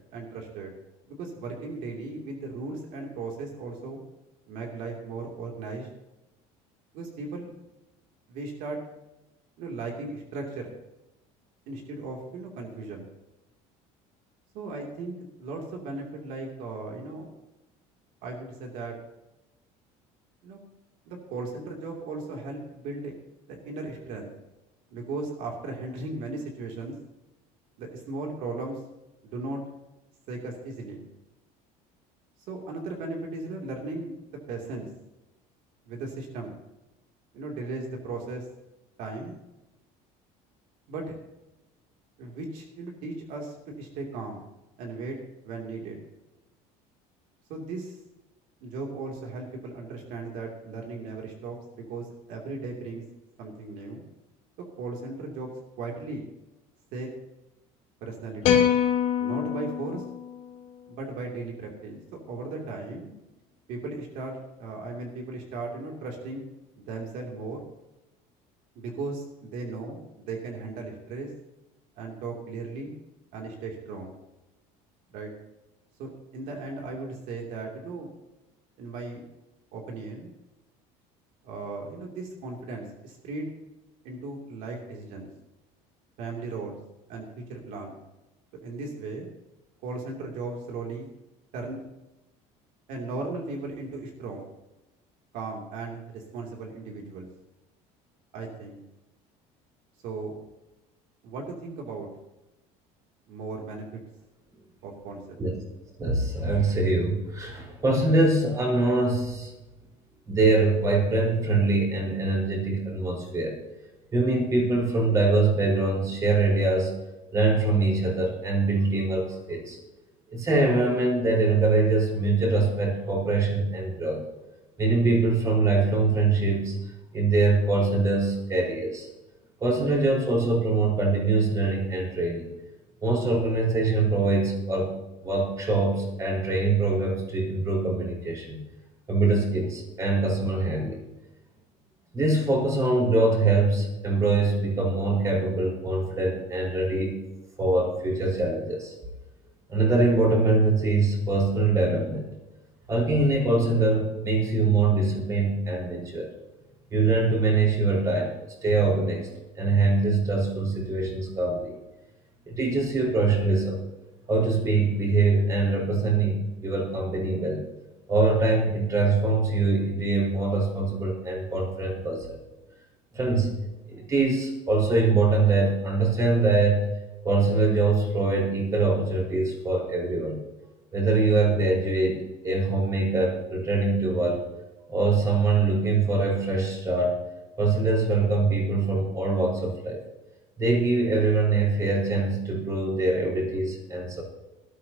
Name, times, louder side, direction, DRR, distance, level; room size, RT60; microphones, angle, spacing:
voice 1, 0.1-0.7 1.1-4.0 4.5-5.9 6.9-7.5 8.3-8.8 9.6-10.7 11.7-13.1 14.5-17.3 18.2-19.0 20.4-20.6 21.1-23.1 23.5-24.3 24.9-27.0 27.8-28.8 29.2-29.6 30.3-31.0 32.5-34.9 35.9-36.5 37.3-38.5 39.0-39.3 40.9-41.1 42.2-44.4 44.8-45.2 45.4-46.0 47.5-48.0 48.6-53.0 53.4-54.0 54.8-55.5 55.8-56.2 56.9-57.1 58.0-58.6 59.2-60.0 60.9-62.0 62.3-63.1 63.7-66.4 66.8-67.6 68.8-71.3 72.0-72.9 73.3-74.1 75.1-75.3 76.0-78.1 78.8-79.2 79.7-80.3 81.4-83.5 84.0-85.3 86.2-86.8 87.1-88.0 88.6-89.3 89.8-91.1 91.5-91.8 92.9-94.5 95.3-97.3 98.3-98.8 100.0-100.4 101.2-102.1 103.3-104.0 104.8-105.4, right 3 dB, 65° right, 0 dB, 2.8 m, -36 dB
Clean B str pick, 58.4-60.8, left 9 dB, 55° left, 3.5 m, -25 dB
voice 2, 106.0-109.5 110.3-113.5 114.1-116.9 117.3-119.8 120.3-124.2 124.8-126.7 127.1-129.1 129.6-132.5 133.0-134.9 135.2-138.6 139.1-141.0 142.1-147.2 147.6-148.9 149.7-152.3 152.9-156.3 156.9-158.3 158.6-159.3 159.6-161.7 162.5-163.8 164.3-167.6 168.1-172.4 173.1-173.6 173.9-176.9 177.2-180.4 180.9-184.5 184.9-187.2 187.6-190.0 190.6-194.2, right 3 dB, 20° right, -1 dB, 4.4 m, -23 dB
19.5 x 13.0 x 2.9 m, 0.98 s
cardioid pair, 165°, 15 cm